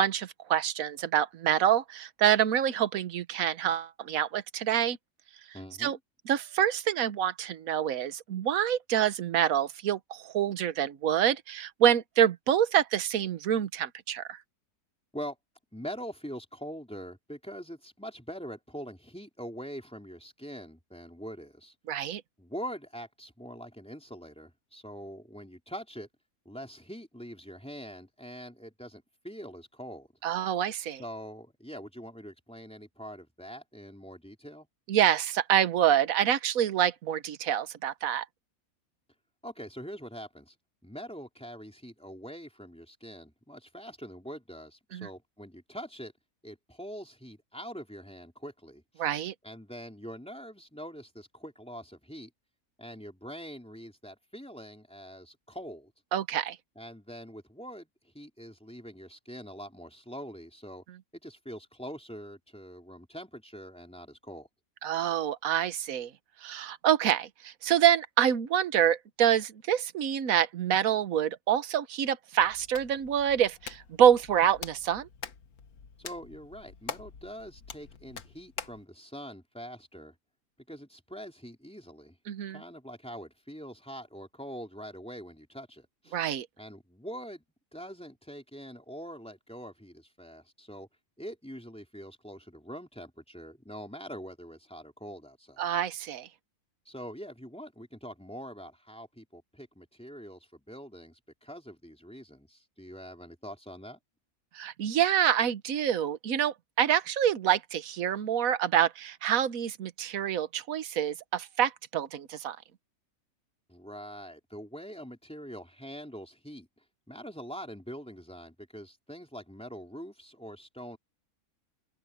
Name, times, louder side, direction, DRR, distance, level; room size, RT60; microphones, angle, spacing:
voice 1, 0.0-5.0 5.8-6.0 6.3-14.4 21.9-22.2 30.2-31.0 34.9-38.2 44.9-45.1 49.0-49.3 56.1-56.6 64.8-66.1 66.4-75.1 82.3-82.6 86.1-86.5 95.6-96.3 104.5-112.6, right 10 dB, 70° right, 1.4 m, -26 dB
voice 2, 5.5-6.0 15.1-15.4 15.7-21.7 22.4-26.1 26.5-30.1 31.0-34.7 39.4-40.6 40.8-46.1 46.4-49.1 49.4-52.3 52.8-55.9 56.8-60.8 61.1-64.5 76.0-80.2 80.7-82.2 82.5-86.3 86.6-87.4 87.7-90.9 91.2-95.7 96.9-104.0 113.7-116.7 117.1-121.0, equal, 5° left, 3.5 m, -44 dB
Hands, 72.4-78.8, left 6 dB, 85° left, 1.8 m, -45 dB
open air
omnidirectional pair, 1.5 m